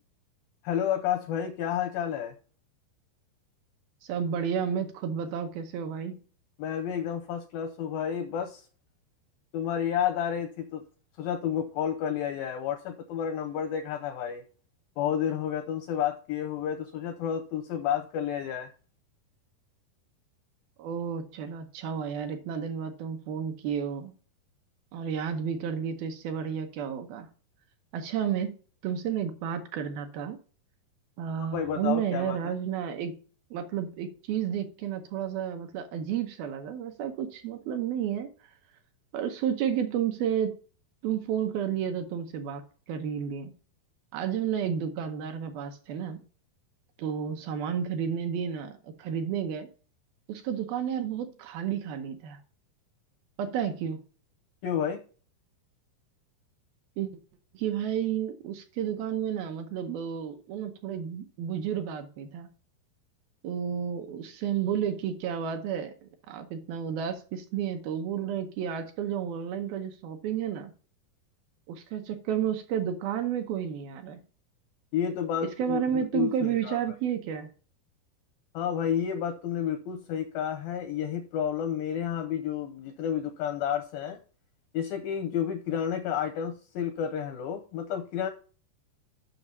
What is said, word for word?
Hello आकाश भाई, क्या हाल चाल है। सब बढ़िया। अमित, खुद बताओ कैसे हो भाई। मैं भी एकदम फर्स्ट क्लास हूँ भाई। बस तुम्हारी याद आ रही थी तो सोचा तुमको कॉल कर लिया जाए। व्हाट्सएप पे तुम्हारा नंबर देखा था भाई। बहुत दिन हो गया तुमसे बात किए हुए, तो सोचा थोड़ा तुमसे बात कर लिया जाए। ओह चलो, अच्छा हुआ यार, इतना दिन बाद तुम फोन किए हो और याद भी कर लिए तो इससे बढ़िया क्या होगा। अच्छा अमित, तुमसे ना एक बात करना था। हाँ भाई, आ, वो बताओ मैं क्या यार बात है। आज ना एक मतलब एक चीज देख के ना थोड़ा सा मतलब अजीब सा लगा। वैसा कुछ मतलब नहीं है, पर सोचे कि तुमसे तुम फोन कर लिए तो तुमसे बात कर ही लिए। आज हम ना एक दुकानदार के पास थे ना, तो सामान खरीदने दिए ना, खरीदने गए। उसका दुकान यार बहुत खाली खाली था। पता है क्यों? क्यों भाई। क्योंकि भाई उसके दुकान में ना मतलब वो ना थोड़े बुजुर्ग आदमी था। तो उससे हम बोले कि क्या बात है, आप इतना उदास किस लिए? तो वो बोल रहे कि आजकल जो ऑनलाइन का जो शॉपिंग है ना, उसका चक्कर में उसके दुकान में कोई नहीं आ रहा है। ये तो बात इसके तुमने बारे में तुम बिल्कुल कभी सही कहा विचार भाई। किए क्या? हाँ भाई, ये बात तुमने बिल्कुल सही कहा है। यही प्रॉब्लम मेरे यहाँ भी, जो जितने भी दुकानदार हैं, जैसे कि जो भी किराने का आइटम सेल कर रहे हैं लोग, मतलब किराना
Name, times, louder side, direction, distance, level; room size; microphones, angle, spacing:
voice 1, 0.6-2.3 6.6-8.7 9.5-10.8 11.2-14.4 15.0-18.7 31.4-32.5 54.6-55.0 74.9-76.8 78.5-84.2 84.7-88.3, left 9 dB, 80° left, 2.1 m, -30 dB
voice 2, 4.0-6.2 20.8-24.1 24.9-27.3 27.9-28.6 28.8-30.4 31.2-33.1 33.5-38.3 39.1-40.6 41.0-42.6 42.9-43.5 44.1-46.2 47.0-49.7 50.3-52.4 53.4-54.0 57.0-57.1 57.5-62.5 63.4-70.7 71.7-74.2 75.6-77.5, right 8 dB, 75° right, 2.4 m, -31 dB
7.3 x 5.9 x 5.3 m
omnidirectional pair, 4.7 m